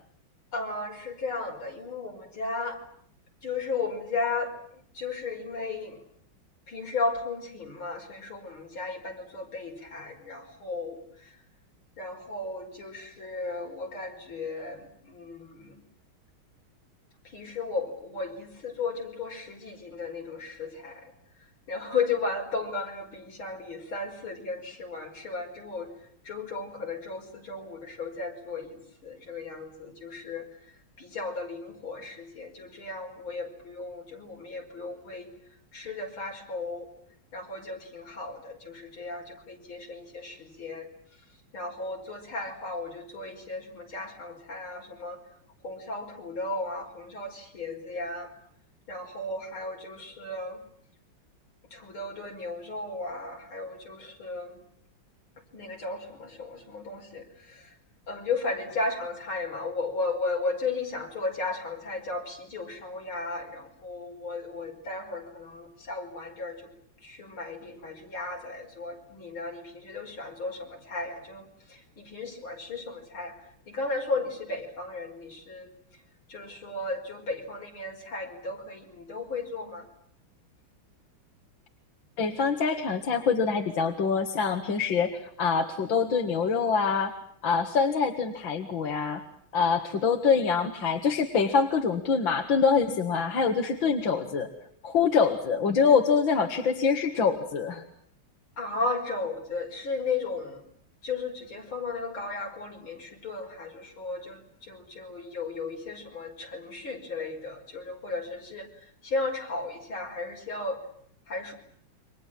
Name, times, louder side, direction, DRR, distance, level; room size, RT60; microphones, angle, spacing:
voice 1, 0.5-2.8 3.4-6.0 6.7-11.3 12.0-15.8 17.3-21.1 21.7-25.9 26.2-30.5 31.0-35.3 35.7-36.9 37.3-40.9 41.5-45.2 45.6-48.3 48.9-50.6 51.7-54.6 55.5-57.7 58.1-66.7 67.0-73.4 73.7-75.7 76.3-79.9 98.6-100.6 101.0-110.8 111.3-111.5, left 3 dB, 85° left, 2 dB, 6.2 m, -35 dB
voice 2, 82.2-87.1 87.4-89.2 89.5-94.5 94.8-97.8, left 5 dB, 70° left, 5 dB, 2.5 m, -25 dB
29.0 x 25.0 x 7.5 m, 0.65 s
omnidirectional pair, 2.2 m